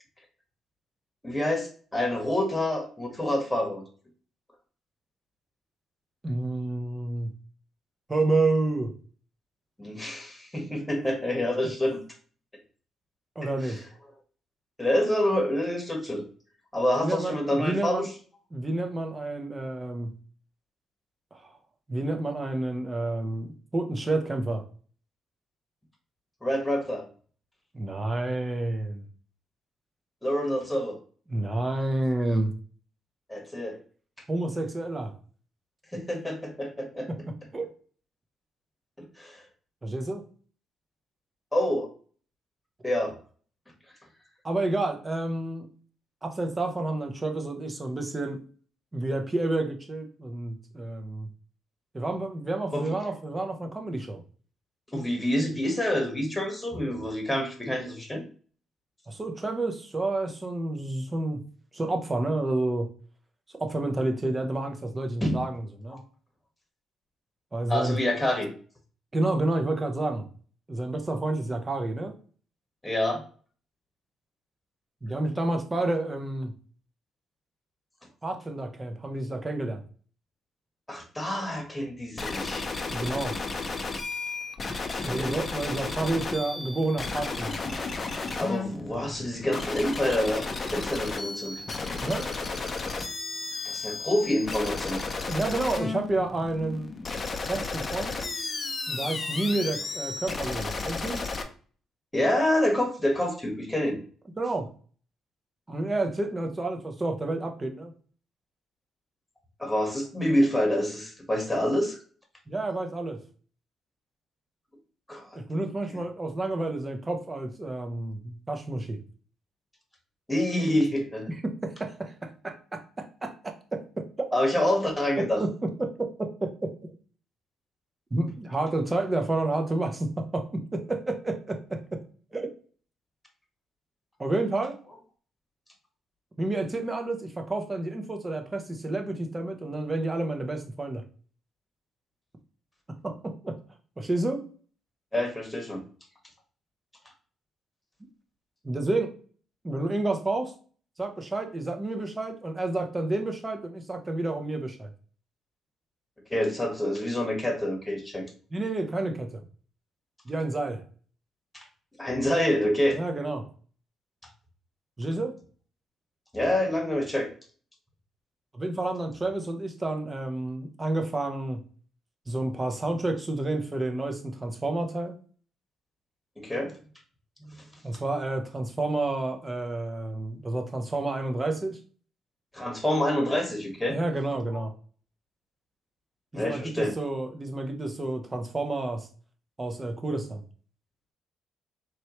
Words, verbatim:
Wie heißt ein roter Motorradfahrer? Hm, Homo. Ja, das stimmt. Oder nicht? Das, ist aber, das stimmt schon. Aber hast du das schon mit der neuen Farbe? Wie nennt man ein, ähm, wie nennt man einen ähm, toten Schwertkämpfer? Red Raptor. Nein. Lauren Silver. Nein. Erzähl. Homosexueller. Verstehst du? Oh. Ja. Aber egal. Ähm, abseits davon haben dann Travis und ich so ein bisschen V I P-Area gechillt und ähm, wir, waren, wir, haben auf, wir, waren auf, wir waren auf einer Comedy-Show. Und wie, wie, ist, wie ist der? Also wie ist Travis so? Wie, wie, kann, wie kann ich das verstehen? Achso, Travis, ja, er ist so ein, so ein, so ein Opfer, ne? Also so Opfermentalität, der hat immer Angst, dass Leute ihn schlagen und so, ne? Weil also wie Akari. Genau, genau, ich wollte gerade sagen. Sein bester Freund ist Akari, ne? Ja. Die haben mich damals beide im Pfadfinder-Camp, haben die sich da kennengelernt. Ach, daher kennt die sich. Genau. Also, Akari ist ja geborener Pfadfinder. Aber wo hast du diese ganzen Insider-Informationen? Ja? Das ist eine Profi-Information. Ja, genau. Ich habe ja einen besten Freund. Da ist Mimir der äh, Körper. Ja, der Kopf, der Kopftyp. Ich kenne ihn. Genau. Und er erzählt mir so alles, was so auf der Welt abgeht, ne? Aber was ist Mimir-Fall? Weiß der alles? Ja, er weiß alles. Ich benutze manchmal aus Langeweile seinen Kopf als ähm, Waschmuschi. Aber ich habe auch daran gedacht. Harte Zeiten davon und harte Maßnahmen. Auf jeden Fall. Mimi erzählt mir alles, ich verkaufe dann die Infos oder erpresst die Celebrities damit und dann werden die alle meine besten Freunde. Verstehst du? Ja, ich verstehe schon. Deswegen, wenn du irgendwas brauchst, sag Bescheid, ich sag mir Bescheid und er sagt dann dem Bescheid und ich sag dann wiederum mir Bescheid. Okay, das hat, ist wie so eine Kette, okay, ich check. Nee, nee, nee, keine Kette. Wie ein Seil. Ein Seil, okay. Ja, genau. Verstehst du? Ja, lange ich check. Auf jeden Fall haben dann Travis und ich dann ähm, angefangen, so ein paar Soundtracks zu drehen für den neuesten Transformer-Teil. Okay. Das war äh, Transformer, äh, das war Transformer einunddreißig. Transformer einunddreißig, okay. Ja, genau, genau. Diesmal, ja, gibt, es so, diesmal gibt es so Transformers aus äh, Kurdistan.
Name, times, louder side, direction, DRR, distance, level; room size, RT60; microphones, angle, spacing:
voice 1, 1.2-3.8 9.8-12.0 14.8-16.2 16.7-18.1 26.4-27.0 30.2-31.0 33.3-33.8 35.9-37.1 39.2-39.4 41.5-41.9 42.8-43.1 52.7-52.9 54.9-58.2 65.2-65.4 67.7-68.5 72.8-73.2 80.9-82.7 84.9-85.3 88.4-90.5 90.7-91.6 93.6-95.0 102.1-104.0 109.6-112.0 115.1-115.3 120.3-121.3 124.3-125.4 145.1-145.8 156.3-158.2 161.5-161.6 162.0-163.0 166.3-167.3 176.4-176.7 177.5-177.6 182.5-184.0 186.3-186.9, left 1 dB, 10° left, 2 dB, 1.6 m, -27 dB
voice 2, 6.2-7.3 8.1-8.9 13.3-13.8 17.0-18.1 18.5-20.2 21.3-21.5 21.9-24.6 27.7-29.0 31.3-32.5 34.3-35.1 37.1-37.7 39.8-40.2 44.4-45.7 46.2-48.4 48.9-51.3 51.9-54.2 59.1-61.4 61.7-62.9 63.6-66.0 67.5-68.0 69.1-70.3 70.7-72.1 75.0-76.5 78.2-79.8 82.9-83.4 85.0-87.6 92.0-92.3 95.3-96.9 97.5-98.1 98.9-101.2 104.4-104.7 105.7-107.9 112.5-113.2 115.3-119.0 121.4-124.3 125.2-126.9 128.1-132.0 132.3-132.5 134.2-134.8 136.4-141.0 143.0-143.6 144.0-144.5 148.6-149.1 149.6-150.5 151.0-154.9 158.5-159.4 160.2-160.8 162.9-163.5 165.0-165.4 168.5-171.6 172.3-175.1 177.8-181.8 183.9-184.7 186.3-189.1 189.6-190.4, right 2 dB, 25° right, 5 dB, 1.0 m, -30 dB
sound 1, 82.2-101.4, left 3 dB, 35° left, 0.7 m, -33 dB
4.4 x 3.2 x 3.1 m, 0.42 s
supercardioid pair, 65°, 0 cm